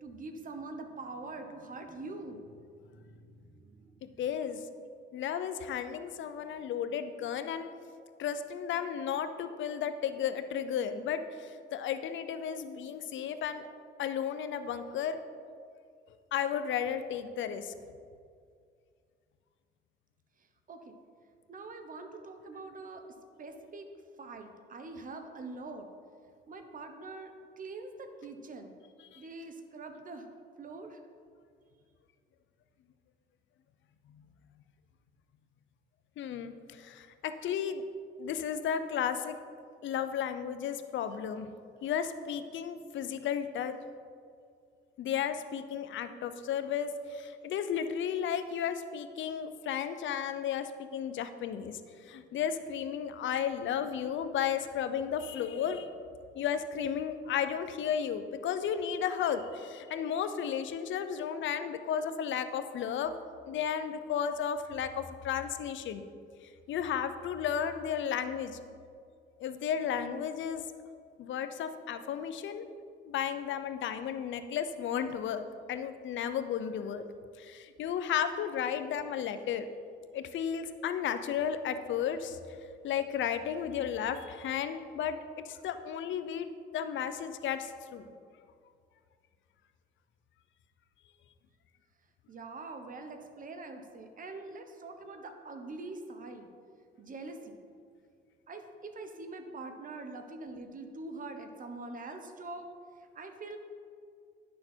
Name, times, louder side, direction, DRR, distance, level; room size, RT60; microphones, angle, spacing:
voice 1, 0.0-4.2 20.7-21.0 21.5-23.0 23.4-23.9 24.1-25.9 26.5-28.7 29.1-30.3 30.6-31.0 92.3-96.5 97.0-97.6 98.5-102.7 103.0-103.6, right 3 dB, 45° right, 6 dB, 1.1 m, -44 dB
voice 2, 4.0-4.6 5.1-7.7 8.2-13.7 14.0-15.2 16.3-17.7 29.1-29.3 34.1-34.2 36.2-37.8 38.2-39.4 39.8-41.5 41.8-43.7 45.0-55.9 56.3-63.1 63.5-66.0 66.4-68.6 69.4-70.7 71.2-72.7 73.0-77.0 77.4-79.7 80.1-82.4 82.8-85.2 85.5-88.1, left 8 dB, 70° left, 10 dB, 0.6 m, -34 dB
10.5 x 6.5 x 4.5 m, 2.2 s
cardioid pair, 90°, 20 cm